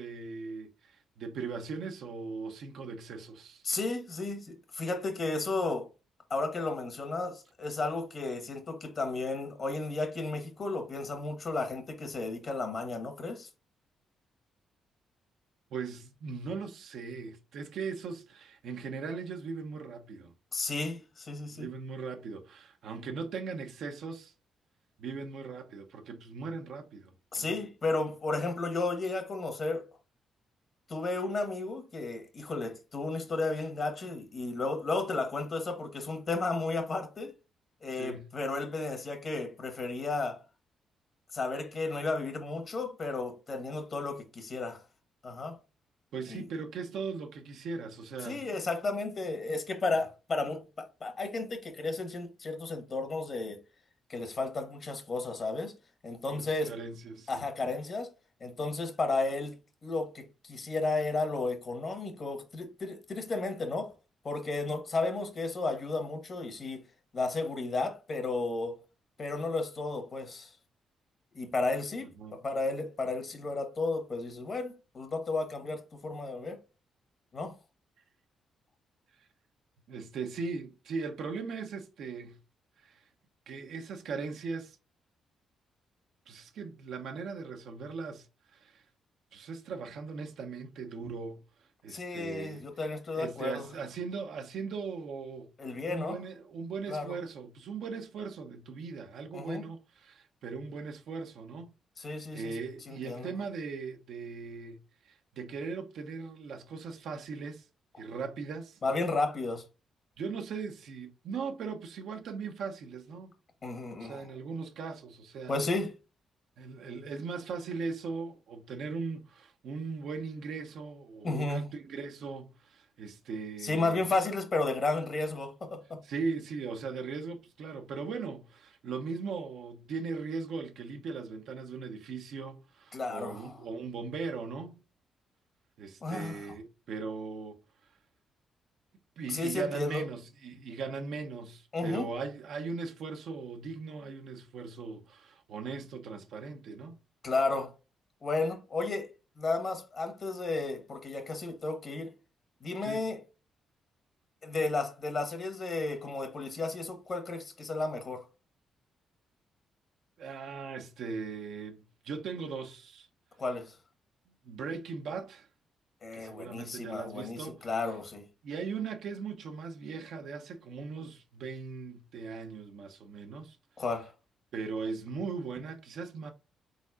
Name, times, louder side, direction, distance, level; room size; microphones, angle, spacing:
voice 1, 0.0-3.6 15.7-20.3 21.5-24.3 25.0-27.5 37.9-38.3 46.1-48.4 56.3-57.4 72.2-72.4 79.9-82.4 82.8-83.0 83.5-84.8 86.3-88.3 88.5-88.8 89.3-91.4 91.8-92.6 93.1-95.5 95.9-101.7 102.0-104.8 105.1-107.6 108.0-108.8 110.2-113.3 114.0-115.7 116.6-124.0 126.0-134.8 135.8-137.6 139.2-147.0 152.8-153.0 160.2-163.1 164.3-165.5 166.1-167.6 168.4-173.6 174.5-176.3, right 5 dB, 75° right, 0.7 m, -39 dB
voice 2, 3.6-5.9 6.3-13.5 20.5-21.7 27.3-29.9 30.9-37.3 37.8-40.4 41.3-44.8 45.2-45.6 46.3-46.4 48.2-53.6 54.1-55.7 56.0-56.8 57.3-58.1 58.4-63.9 64.2-66.8 67.1-68.8 69.2-70.5 71.3-76.6 77.3-77.5 91.9-93.7 95.6-96.2 96.9-97.1 99.3-99.7 102.0-102.6 102.9-103.3 108.8-109.6 113.6-114.3 115.5-115.9 121.2-121.7 123.6-126.0 132.9-133.6 136.0-136.5 139.3-140.0 141.7-142.1 147.2-147.7 148.2-149.1 149.4-152.1 152.6-153.2 154.4-158.2 163.4-163.7 166.0-168.2 173.8-174.1, left 3 dB, 50° left, 1.4 m, -33 dB
4.0 x 4.0 x 2.5 m
supercardioid pair, 60°, 0 cm